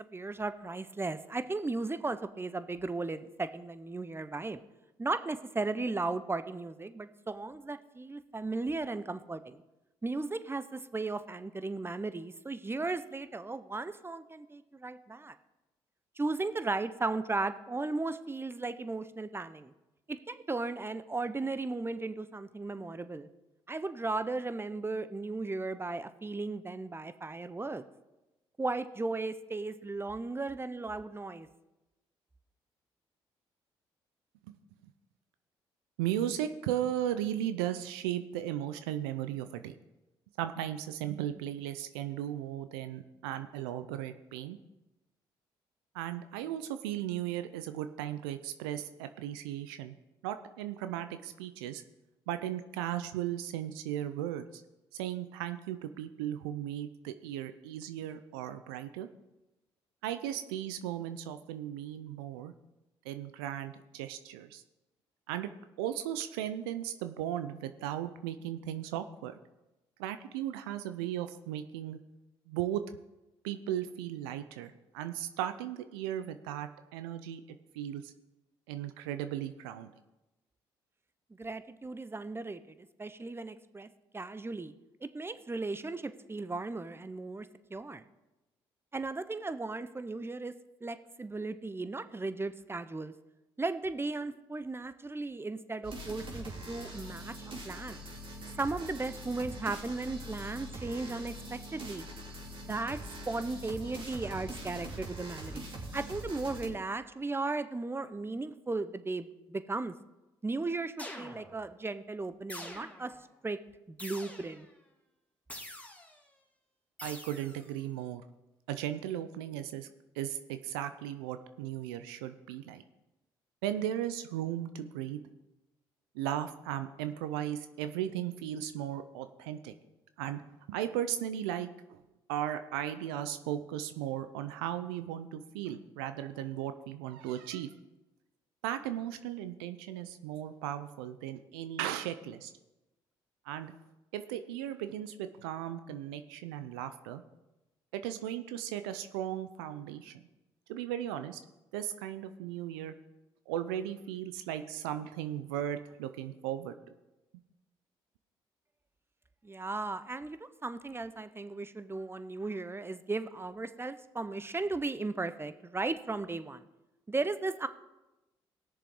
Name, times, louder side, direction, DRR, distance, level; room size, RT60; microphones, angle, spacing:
voice 1, 0.0-4.6 5.0-9.6 10.0-15.3 16.2-19.7 20.1-23.3 23.7-27.8 28.6-31.5 81.4-84.7 85.0-88.0 88.9-90.5 90.8-93.1 93.6-97.3 97.6-98.0 98.6-102.1 102.7-103.0 103.3-105.7 105.9-109.9 110.4-113.1 113.4-113.6 113.9-114.7 159.4-166.7 167.1-167.7, right 3 dB, 20° right, 12 dB, 0.8 m, -36 dB
voice 2, 36.0-39.7 40.4-44.6 45.9-50.0 50.2-51.8 52.3-54.6 54.9-59.1 60.0-62.5 63.0-64.6 65.3-65.5 65.8-69.4 70.0-72.0 72.5-72.9 73.4-77.4 77.7-78.1 78.7-79.9 102.6-102.7 117.0-118.2 118.7-119.9 120.2-122.8 123.6-125.2 126.1-129.7 130.2-130.4 130.7-132.0 132.3-137.7 138.6-142.5 143.5-143.7 144.1-147.2 147.9-150.2 150.7-151.4 151.7-152.9 153.5-156.7, right 11 dB, 90° right, 10 dB, 0.5 m, -36 dB
sound 1, 95.8-106.7, right 1 dB, 45° right, 2.4 m, -43 dB
sound 2, 111.0-111.7 112.5-113.2 114.0-114.7 115.5-116.2 117.0-117.7, left 1 dB, 10° left, 2.0 m, -45 dB
18.0 x 6.7 x 3.7 m, 1.0 s
hypercardioid pair, 50°, 12 cm